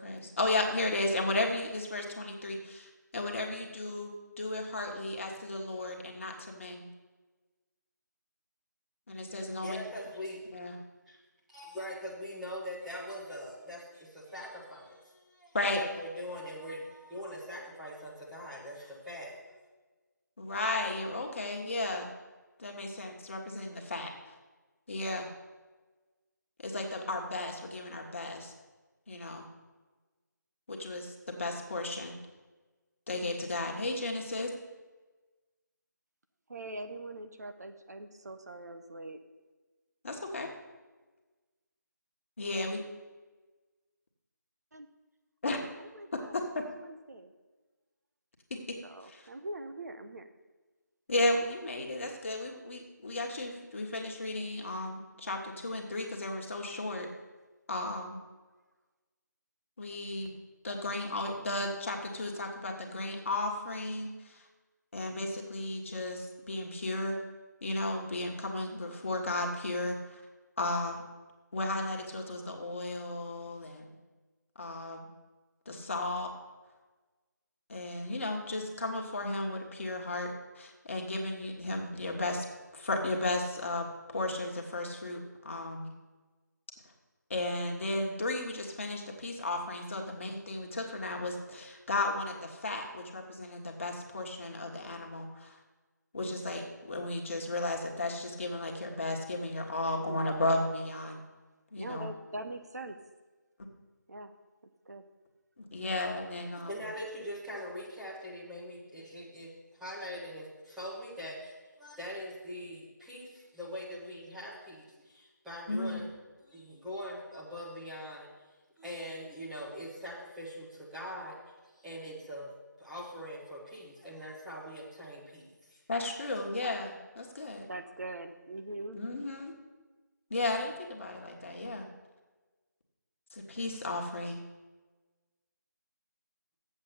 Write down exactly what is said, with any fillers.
Press. Oh yeah, here it is. And whatever you, this verse twenty-three. And whatever you do, do it heartily as to the Lord and not to men. And it says no. Yeah, because we, yeah. Right, because we know that that was a that's it's a sacrifice. Right. That's what we're doing, and we're doing a sacrifice unto God. That's the fat. Right. Okay. Yeah, that makes sense. Representing the fat. Yeah. It's like the, our best. We're giving our best. You know, which was the best portion they gave to God. Hey, Genesis. Hey, I didn't want to interrupt. I, I'm so sorry I was late. That's okay. Yeah. We... so, I'm here. I'm here. I'm here. Yeah, well, you made it. That's good. We we we actually we finished reading um chapter two and three because they were so short. Um, we. The grain, the chapter two is talking about the grain offering and basically just being pure, you know, being coming before God pure. Um, what highlighted to us was the oil and um, the salt, and you know, just coming before Him with a pure heart and giving Him your best, your best uh, portions of first fruit. Um, And then three, we just finished the peace offering. So the main thing we took from that was God wanted the fat, which represented the best portion of the animal, which is like when we just realized that that's just giving like your best, giving your all, going above and beyond. You yeah, know? That, that makes sense. Yeah, that's good. Yeah, and then um, and now that you just kind of recapped it, it made me it, it, it highlighted and told me that that is the peace, the way that we have peace by doing. Mm-hmm. Going above and beyond, and you know it's sacrificial to God, and it's a offering for peace, and that's how we obtain peace. That's true. Yeah, that's good. That's good. Mm-hmm. Mm-hmm. Yeah, I didn't think about it like that. Yeah, it's a peace offering.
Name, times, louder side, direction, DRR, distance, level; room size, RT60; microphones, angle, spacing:
voice 1, 0.0-6.8 9.1-9.8 10.5-10.8 15.5-15.8 20.4-22.1 22.6-24.1 24.9-25.3 26.6-28.5 29.1-29.5 30.7-32.1 33.1-34.5 40.0-40.5 42.4-42.8 45.4-45.6 46.1-46.6 48.5-48.8 49.0-49.3 51.1-57.1 57.7-58.2 59.8-60.3 60.6-64.4 64.9-67.2 67.6-70.2 70.6-71.0 71.5-73.9 74.6-75.1 75.6-76.3 77.7-82.4 82.7-85.9 87.3-95.6 96.1-101.2 101.7-102.1 105.6-106.7 115.7-116.0 125.9-127.7 128.9-129.5 130.3-131.8 133.3-134.4, left 2 dB, 40° left, 1 dB, 1.5 m, -34 dB
voice 2, 9.6-10.4 11.1-11.2 11.5-19.6 106.7-111.5 111.8-116.1 116.5-118.3 118.8-125.8, equal, 5° right, -9 dB, 1.0 m, -42 dB
voice 3, 36.5-39.2 44.7-44.9 45.5-47.3 48.8-50.3 99.9-100.3 101.8-103.0 104.1-104.3 104.9-105.0 127.7-129.0, right 2 dB, 60° right, 8 dB, 0.9 m, -43 dB
7.7 x 7.4 x 6.7 m, 1.2 s
figure-of-eight pair, 170°, 10 cm